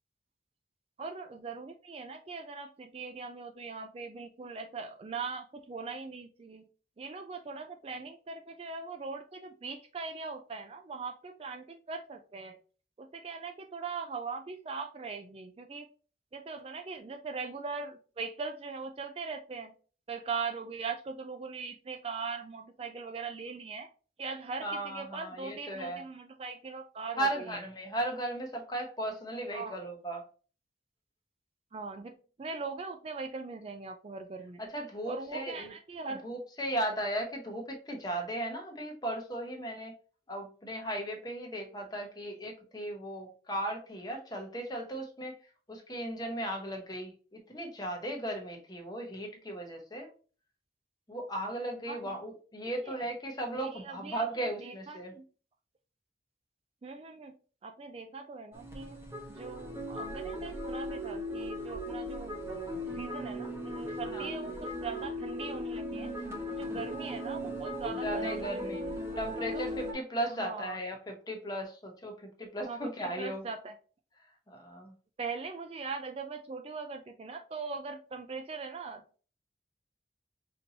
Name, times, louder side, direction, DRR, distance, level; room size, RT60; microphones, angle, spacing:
voice 1, 1.0-6.6 7.0-12.6 13.0-15.9 16.3-19.7 20.1-23.9 24.2-27.6 29.5-29.8 31.7-32.1 32.4-34.6 35.1-36.2 51.9-52.2 52.6-52.9 53.5-55.2 56.8-57.3 57.6-59.0 59.3-66.1 66.5-69.0 69.4-69.7 70.3-70.8 72.6-73.7 75.2-79.2, right 4 dB, 35° right, 5 dB, 0.4 m, -40 dB
voice 2, 24.6-26.0 27.2-30.2 34.6-35.7 36.2-39.9 40.3-45.3 45.7-50.1 51.1-55.1 64.1-64.4 67.8-68.8 69.2-73.4 74.5-74.9, right 1 dB, 20° left, 2 dB, 0.9 m, -36 dB
sound 1, 58.5-69.9, equal, 15° right, 1.0 m, -37 dB
5.2 x 2.8 x 2.8 m, 0.37 s
head